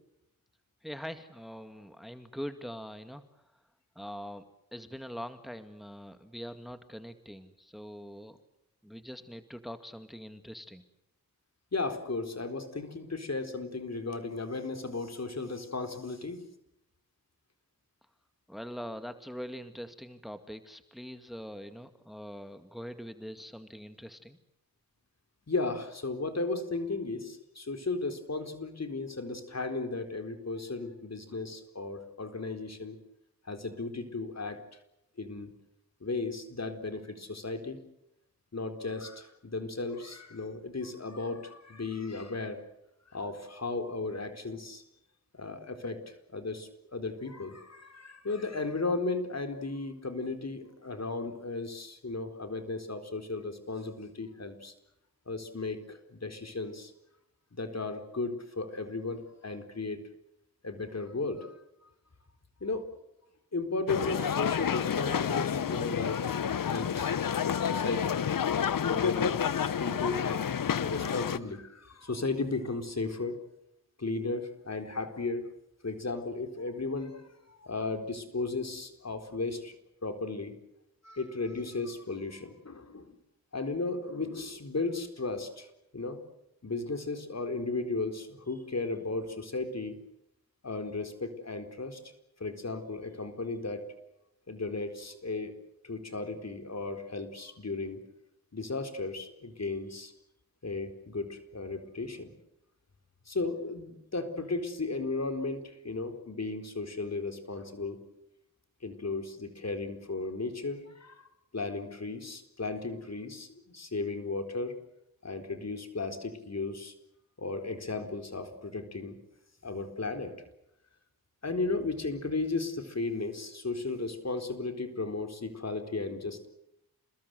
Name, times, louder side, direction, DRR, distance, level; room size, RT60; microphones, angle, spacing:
voice 1, 0.8-3.2 4.0-4.4 4.7-8.4 8.8-10.8 18.5-24.4, equal, ahead, 9 dB, 2.2 m, -43 dB
voice 2, 11.7-16.4 25.5-33.0 33.5-34.6 35.2-35.5 36.0-37.8 38.5-42.6 43.1-44.8 45.3-54.7 55.3-56.9 57.5-60.0 60.6-61.6 61.8-61.9 62.6-62.9 63.5-66.2 66.7-67.1 67.6-68.2 68.8-73.4 74.0-75.5 75.8-79.8 80.0-80.5 81.0-83.1 83.5-85.7 85.9-86.2 86.6-90.0 90.6-92.0 92.4-93.9 94.5-95.5 95.8-98.0 98.5-100.1 100.6-102.3 103.3-108.0 108.8-114.7 115.2-116.9 117.4-119.2 119.6-120.3 121.4-126.5, left 3 dB, 50° left, 7 dB, 4.2 m, -35 dB
sound 1, 63.9-71.4, left 8 dB, 70° left, 1.0 m, -29 dB
28.0 x 21.0 x 7.9 m, 0.82 s
cardioid pair, 45°, 35 cm